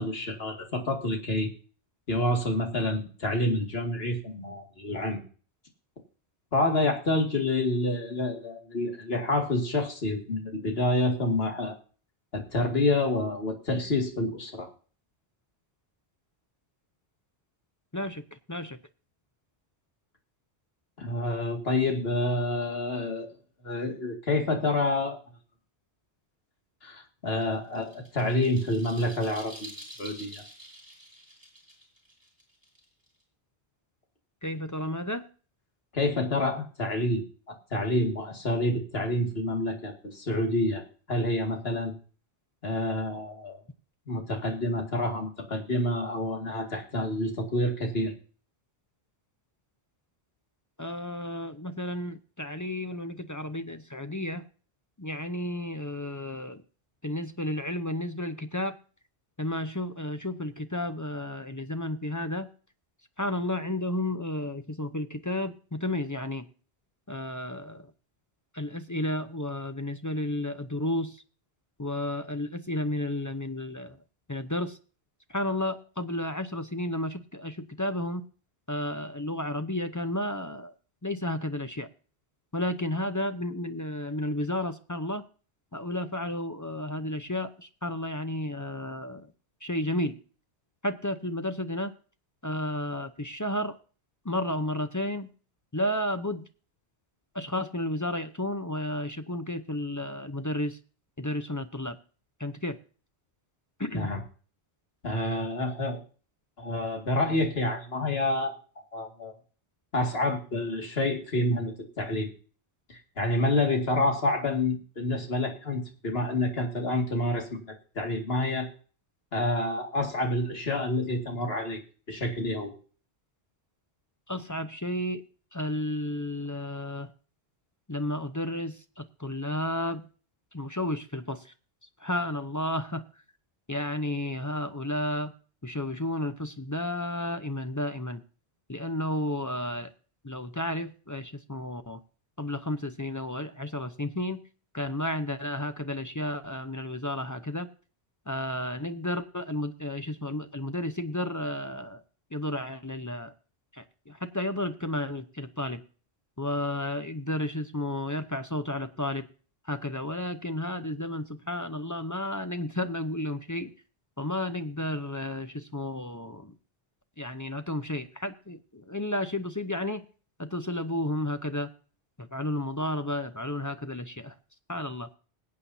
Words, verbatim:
الشهادة فقط لكي يواصل مثلا التعليم الجامعي ثم العمل. فهذا يحتاج لحافز شخصي من البداية، ثم التربية والتأسيس في الأسرة. لا شك لا شك. آه طيب، آه كيف ترى آه التعليم في المملكة العربية السعودية؟ كيف ترى ماذا؟ كيف ترى التعليم التعليم وأساليب التعليم في المملكة السعودية؟ هل هي مثلا آه متقدمة، تراها متقدمة، أو أنها تحتاج لتطوير كثير؟ آه مثلا تعليم المملكة العربية السعودية، يعني آه بالنسبة للعلم بالنسبة للكتاب، لما أشوف أشوف الكتاب آه اللي زمن في هذا، سبحان الله عندهم آه اسمه في الكتاب متميز، يعني آه الأسئلة وبالنسبة للدروس والأسئلة من ال من ال من الدرس. سبحان الله قبل عشر سنين لما شفت أشوف كتابهم آه اللغة العربية كان ما ليس هكذا الأشياء، ولكن هذا من من الوزارة. سبحان الله هؤلاء فعلوا آه هذه الأشياء، سبحان الله، يعني آه شيء جميل. حتى في مدرستنا آه في الشهر مرة أو مرتين لابد أشخاص من الوزارة يأتون ويشكون كيف المدرس يدرسون الطلاب. فهمت كيف؟ نعم. آه آه برأيك يعني ما هي أصعب شيء في مهنة التعليم؟ يعني ما الذي تراه صعبا بالنسبة لك أنت بما أنك أنت الآن تمارس مهنة التعليم؟ ما هي أصعب الأشياء التي تمر عليك بشكل يومي؟ أصعب شيء لما أدرس الطلاب المشوش في الفصل. سبحان الله، يعني هؤلاء يشوشون الفصل دائما دائما، لأنه لو تعرف إيش اسمه قبل خمس سنين أو عشر سنين كان ما عندنا هكذا الأشياء من الوزارة هكذا. آه نقدر المد... إيش اسمه المدرس يقدر آه يضر على ال... حتى يضرب كمان الطالب، ويقدر إيش اسمه يرفع صوته على الطالب هكذا. ولكن هذا الزمن سبحان الله ما نقدر نقول لهم شيء، وما نقدر إيش اسمه يعني نعطيهم شيء حتى إلا شيء بسيط، يعني اتصل أبوهم هكذا يفعلون المضاربة، يفعلون هكذا الأشياء. سبحان الله.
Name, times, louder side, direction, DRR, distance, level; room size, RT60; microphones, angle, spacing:
voice 1, 0.0-1.5 2.1-5.2 6.5-11.7 12.3-14.7 21.0-23.3 23.6-25.2 26.8-30.4 35.9-37.2 37.7-40.8 41.1-41.9 42.6-43.6 44.1-48.1 103.9-104.2 105.0-106.0 106.6-108.5 108.9-109.3 109.9-112.3 112.9-117.6 118.0-118.7 119.3-121.8 122.1-122.7, left 1 dB, 65° left, 2 dB, 2.4 m, -28 dB
voice 2, 17.9-18.8 34.4-35.3 50.8-54.4 55.0-56.6 57.0-58.8 59.4-62.5 63.2-66.5 67.1-67.9 68.5-71.2 71.8-74.0 74.3-74.8 75.3-78.2 78.7-80.7 81.0-81.9 82.5-85.2 85.7-89.3 89.6-90.2 90.8-91.9 92.4-93.8 94.2-95.3 95.7-96.4 97.3-100.8 101.2-102.0 102.4-102.8 103.8-104.1 124.3-125.2 125.5-127.1 127.9-130.0 130.5-131.5 132.0-133.2 133.7-135.3 135.6-138.2 138.7-139.9 140.2-142.0 142.4-144.4 144.7-147.7 148.3-152.0 152.3-153.3 153.7-155.8 156.4-159.3 159.6-163.7 164.2-166.6 167.2-170.0 170.4-171.7 172.2-174.3 174.7-175.1, left 1 dB, 20° left, 9 dB, 0.6 m, -32 dB
sound 1, 27.4-33.2, equal, 20° right, 4.8 m, -47 dB
21.5 x 8.6 x 2.7 m, 0.39 s
omnidirectional pair, 1.1 m